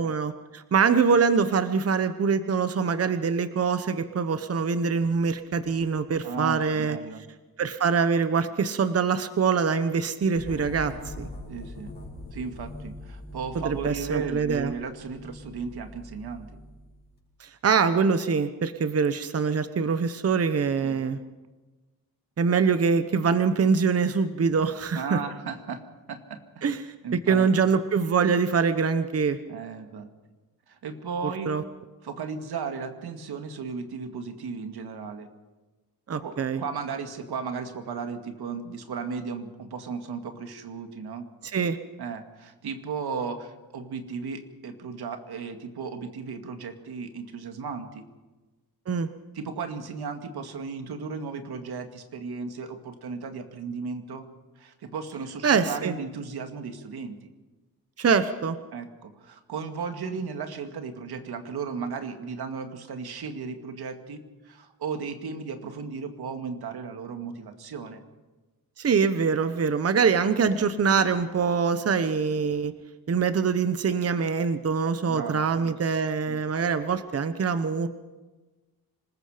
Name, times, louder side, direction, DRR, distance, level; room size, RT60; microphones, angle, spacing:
voice 1, 0.0-7.0 7.6-11.3 13.6-14.7 17.4-21.2 22.4-25.2 26.6-26.8 27.1-29.4 31.5-31.6 36.1-36.6 41.4-41.8 48.9-49.1 55.4-55.9 58.0-58.6 68.8-72.7 73.1-77.9, right 5 dB, 40° right, 10 dB, 1.0 m, -24 dB
voice 2, 6.2-7.2 11.5-11.9 12.3-16.6 20.8-21.0 25.0-26.7 27.0-27.5 29.5-30.1 30.7-31.6 32.0-35.3 36.2-41.3 42.0-48.1 49.3-54.2 54.6-57.2 58.7-68.0 75.1-75.8 76.3-76.4, right 5 dB, 90° right, 6 dB, 2.3 m, -35 dB
sound 1, 10.4-17.1, left 1 dB, 25° left, 5.9 m, -42 dB
26.0 x 20.0 x 5.1 m, 1.2 s
wide cardioid pair, 150°, 37 cm